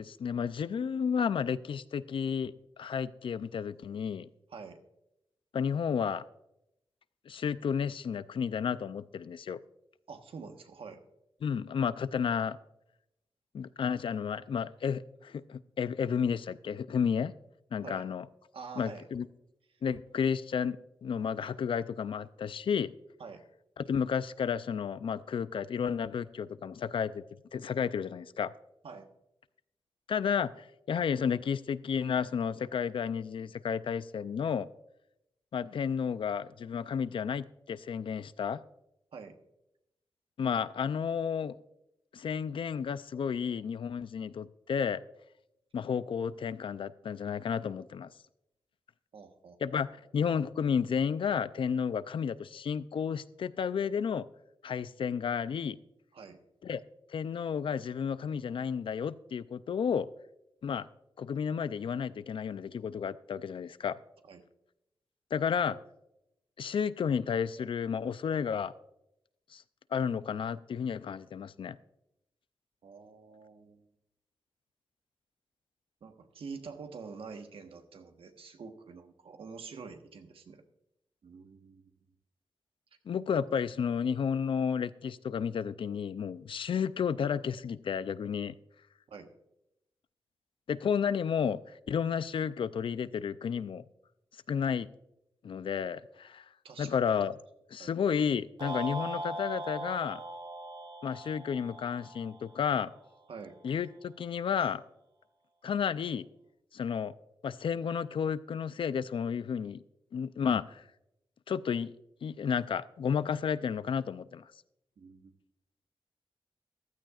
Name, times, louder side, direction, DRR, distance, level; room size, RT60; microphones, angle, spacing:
voice 1, 0.0-2.5 2.8-4.3 5.5-6.2 7.3-9.6 11.4-12.6 13.5-17.3 17.7-18.2 18.8-19.3 19.8-20.8 21.0-22.9 23.8-27.2 27.5-28.5 30.1-34.7 35.5-38.6 40.4-41.6 42.1-45.0 45.7-48.1 49.6-54.3 54.6-55.8 56.6-56.8 57.1-60.1 60.6-60.9 61.2-64.0 65.3-65.8 66.6-68.7 69.5-69.6 69.9-71.8 83.1-88.5 90.7-91.6 91.9-93.8 94.5-94.9 95.4-96.5 96.8-97.4 97.7-100.2 101.0-102.9 103.6-104.8 105.6-106.3 106.7-107.1 107.4-109.8 110.1-110.8 111.5-111.9 112.2-114.4, left 7 dB, 65° left, 15 dB, 0.4 m, -32 dB
voice 2, 10.1-11.0 17.8-18.0 18.5-19.1 23.2-23.4 28.8-29.1 39.1-39.4 49.1-49.6 56.1-56.4 64.3-64.4 72.8-73.8 76.0-80.6 81.2-81.9 89.1-89.3 96.6-96.9 97.8-97.9 103.3-103.6 104.6-104.7 115.0-115.3, right 5 dB, 80° right, 6 dB, 1.3 m, -46 dB
sound 1, 98.6-102.9, right 1 dB, 55° right, 1.9 m, -40 dB
15.0 x 13.0 x 2.4 m, 0.82 s
wide cardioid pair, 145°, 9 cm